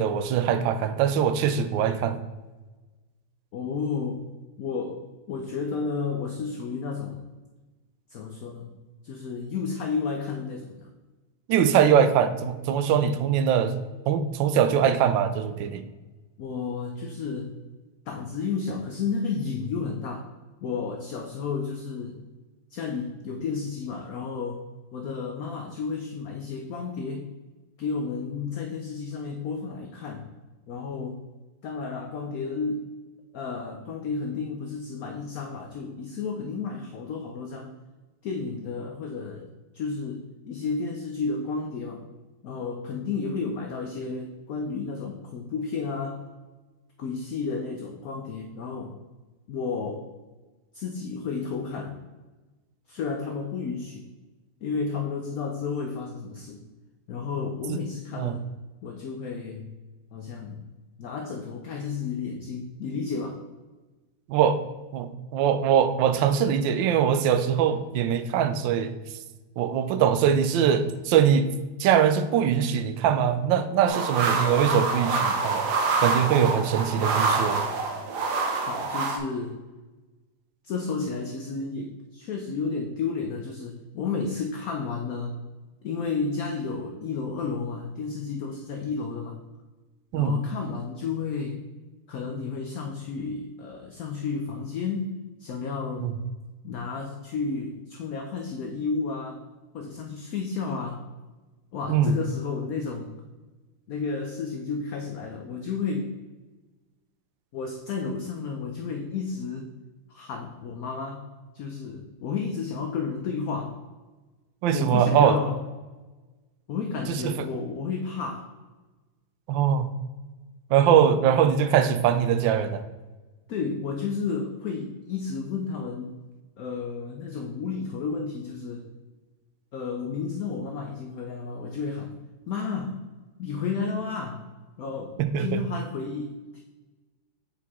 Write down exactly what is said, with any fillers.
我是害怕看，但是我确实不爱看。哦，我我觉得呢，我是属于那种怎么说呢，就是又菜又爱看的那种的。又菜又爱看，怎么怎么说？你童年的从从小就爱看吗？这种电影？我就是胆子又小，可是那个瘾又很大。我小时候就是家里有电视机嘛，然后我的妈妈就会去买一些光碟给我们在电视机上面播放来看。然后当然了，光碟的呃光碟肯定不是只买一张嘛，就一次过肯定买好多好多张电影的或者就是一些电视剧的光碟嘛。然后肯定也会有买到一些关于那种恐怖片啊、鬼戏的那种光碟，然后我自己会偷看，虽然他们不允许，因为他们都知道之后会发生什么事。然后我每次看呢，嗯，我就会好像拿枕头盖着自己的眼睛，你理解吗？我我我我我尝试理解，因为我小时候也没看，所以我我不懂。所以你是，所以你家人是不允许你看吗？那那是什么原因啊？为什么不允许你看呢？感觉会有很神奇的故事哦。好，就是这说起来其实也确实有点丢脸的，就是我每次看完呢，因为家里有一楼、二楼嘛，电视机都是在一楼的嘛，然后嗯。看完就会，可能你会上去，呃，上去房间，想要嗯。拿去冲凉换洗的衣物啊，或者上去睡觉啊，哇，这个嗯。时候那种那个事情就开始来了，我就会。我在楼上呢，我就会一直喊我妈妈，就是我会一直想要跟人对话，为什么？我不想哦，要，我会感就是非觉我我会怕。哦，然后然后你就开始烦你的家人了。对，我就是会一直问他们，呃，那种无厘头的问题，就是，呃，我明知道我妈妈已经回来了嘛，我就会喊妈，你回来了吗？然后听到她的回忆，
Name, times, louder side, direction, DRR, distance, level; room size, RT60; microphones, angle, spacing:
voice 1, 0.0-2.2 11.5-13.7 14.1-15.8 57.7-57.8 58.2-58.4 64.3-64.6 64.9-68.9 69.6-71.5 71.8-75.6 76.0-77.6 90.1-90.4 96.0-96.1 101.9-102.1 114.6-115.4 117.1-117.3 119.5-119.9 120.7-122.8 135.2-135.6, right 8 dB, 85° right, 11 dB, 1.3 m, -22 dB
voice 2, 3.5-4.3 4.6-5.0 5.3-7.2 8.1-8.7 9.0-10.9 16.4-17.5 18.1-20.3 20.6-22.2 22.7-24.6 24.9-27.3 27.8-30.3 30.7-31.2 31.6-32.8 33.3-37.7 38.2-39.5 39.7-42.1 42.4-46.2 47.0-49.0 49.5-50.1 50.7-52.0 52.9-54.1 54.6-56.6 57.1-58.4 58.8-59.7 60.1-60.6 61.0-63.4 78.5-79.6 80.6-85.4 85.8-89.4 90.1-91.6 92.1-95.1 95.4-96.1 96.6-99.4 99.7-101.0 101.7-103.1 103.9-106.1 107.5-109.7 110.1-111.2 111.5-113.8 114.7-115.6 116.7-118.5 123.5-126.2 126.6-128.9 129.7-132.2 132.5-133.0 133.4-134.4 134.8-136.6, left 5 dB, 65° left, 2 dB, 1.0 m, -32 dB
sound 1, 73.9-79.2, right 3 dB, 65° right, 1.3 m, -26 dB
7.1 x 4.7 x 3.6 m, 1.2 s
omnidirectional pair, 2.0 m